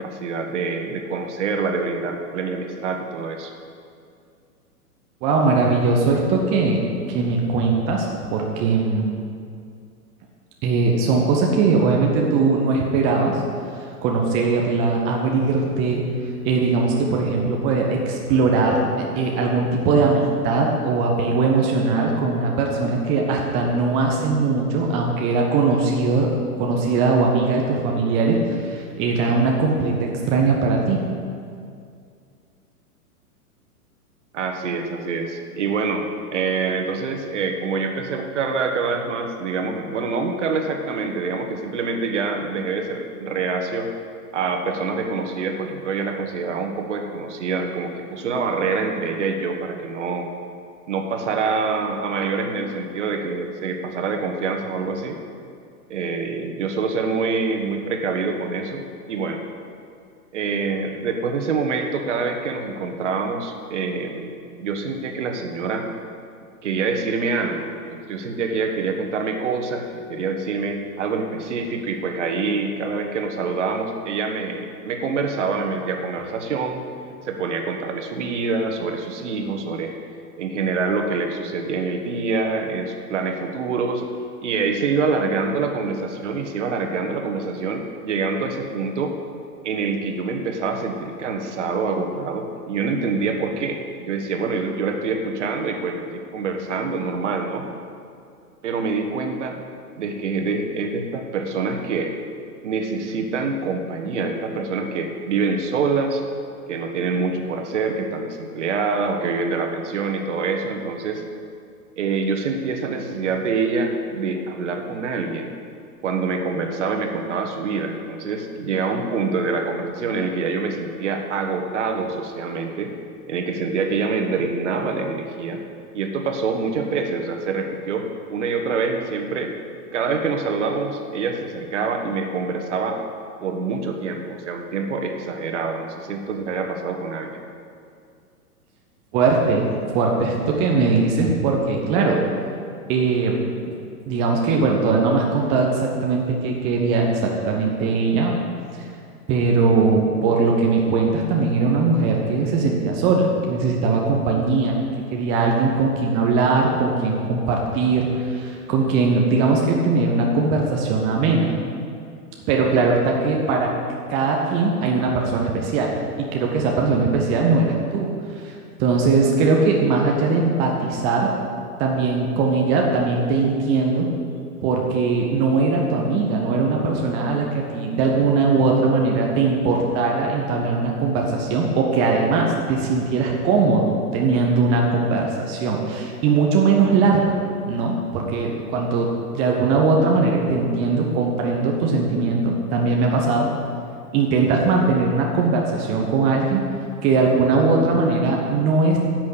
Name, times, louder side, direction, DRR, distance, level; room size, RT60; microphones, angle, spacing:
voice 1, 0.0-3.5 34.3-43.9 44.3-50.3 50.9-55.2 55.9-59.4 60.3-65.9 66.6-76.8 77.2-79.9 80.4-84.0 84.4-89.2 89.6-97.7 98.6-99.6 100.0-102.2 102.6-106.2 106.7-111.2 112.0-115.5 116.0-122.9 123.3-125.6 125.9-129.5 129.9-133.0 133.4-137.4, right 4 dB, 50° right, 4 dB, 1.3 m, -25 dB
voice 2, 5.2-9.1 10.6-13.4 13.8-16.0 16.4-26.3 26.6-31.0 139.1-142.2 142.9-143.4 144.1-148.3 148.7-148.9 149.3-154.8 155.1-161.5 162.5-163.7 164.1-171.3 171.8-174.1 174.6-187.4 187.7-193.5 194.1-196.6 197.0-199.0, right 4 dB, 15° right, 0 dB, 0.5 m, -20 dB
10.5 x 6.1 x 8.1 m, 2.3 s
figure-of-eight pair, 110°, 46 cm